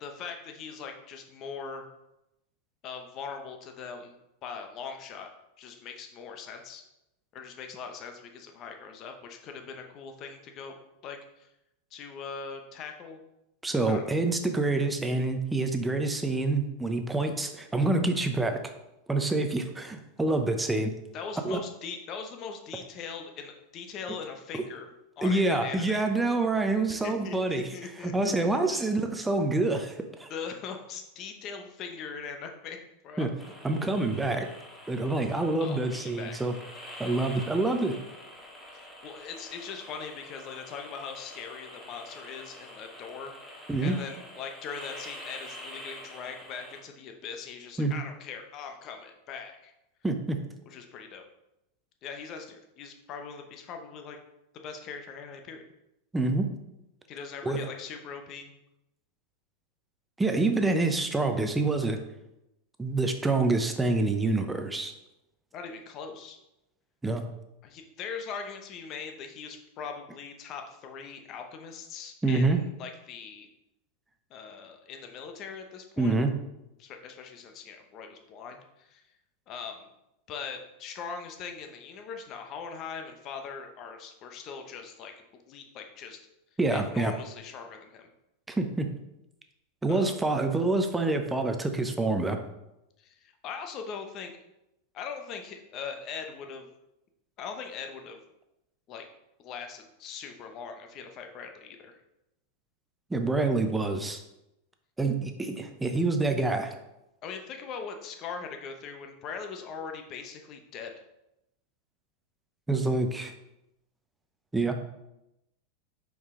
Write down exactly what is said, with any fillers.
the fact that he's like just more uh, vulnerable to them by a long shot just makes more sense, or just makes a lot of sense because of how he grows up, which could have been a cool thing to go like to uh tackle. So Ed's the greatest, and he has the greatest scene when he points. I'm gonna get you back. I'm gonna save you. I love that scene. That was the most de that was the most detailed in detail in a finger. Yeah, yeah, I know, right? It was so funny. I was saying, why does it look so good? The most detailed finger in anime, bro. I'm coming back. Like I'm like, I love that scene. So I love it. I love it. Well, it's it's just funny because like they talk about how scary the monster is in the door, mm-hmm. and then like during that scene, Ed is literally getting dragged back into the abyss, and he's just like, mm-hmm. I don't care, I'm coming back, which is pretty dope. Yeah, he's S tier. He's probably the, he's probably like the best character in anime. Period. Mm-hmm. He doesn't ever well, get like super O P. Yeah, even at his strongest, he wasn't the strongest thing in the universe. Not even close. No. He, there's an argument to be made that he was probably top three alchemists mm-hmm. in like the uh, in the military at this point, mm-hmm. especially since you know Roy was blind. Um, but strongest thing in the universe, now Hohenheim and Father are were still just like elite, like just yeah, enormously yeah. stronger than him. It was father. It was funny that Father took his form though. I also don't think. I don't think uh, Ed would have. I don't think Ed would have like lasted super long if he had to fight Bradley either. Yeah, Bradley was. He, he was that guy. I mean, think about what Scar had to go through when Bradley was already basically dead. It's like, yeah.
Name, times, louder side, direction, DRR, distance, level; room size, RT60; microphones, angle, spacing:
voice 1, 0.0-1.8 2.8-4.1 4.4-5.3 5.6-6.8 7.3-10.8 11.0-11.5 11.9-13.2 13.9-14.0 21.1-24.9 25.2-26.0 26.9-28.9 30.3-32.8 33.0-33.5 35.6-36.4 38.7-49.7 50.7-51.2 52.0-54.2 54.6-55.6 57.1-58.5 65.5-66.4 67.6-73.5 74.3-76.2 76.8-79.0 79.5-79.9 80.3-85.1 85.4-86.2 86.7-88.1 89.9-90.2 93.0-94.3 94.9-96.7 97.4-98.2 98.9-99.0 99.4-102.0 107.2-110.9, left 6 dB, 40° left, 5 dB, 0.8 m, -41 dB
voice 2, 13.6-18.7 19.1-20.9 21.4-21.6 25.2-27.7 28.0-30.3 33.2-33.3 33.6-34.5 34.9-36.6 37.0-38.1 43.7-44.0 47.8-47.9 50.0-50.4 56.1-56.5 57.4-57.6 60.2-62.0 62.8-64.9 67.0-67.2 72.2-72.6 76.0-76.3 86.6-87.1 88.5-88.9 89.8-92.4 103.1-104.2 105.0-106.7 112.7-113.3 114.5-114.7, right 2 dB, 10° right, 5 dB, 0.6 m, -27 dB
sound 1, 33.4-46.8, left 1 dB, 5° left, 1.2 m, -46 dB
5.4 x 4.8 x 3.7 m, 0.88 s
supercardioid pair, 130°, 0 cm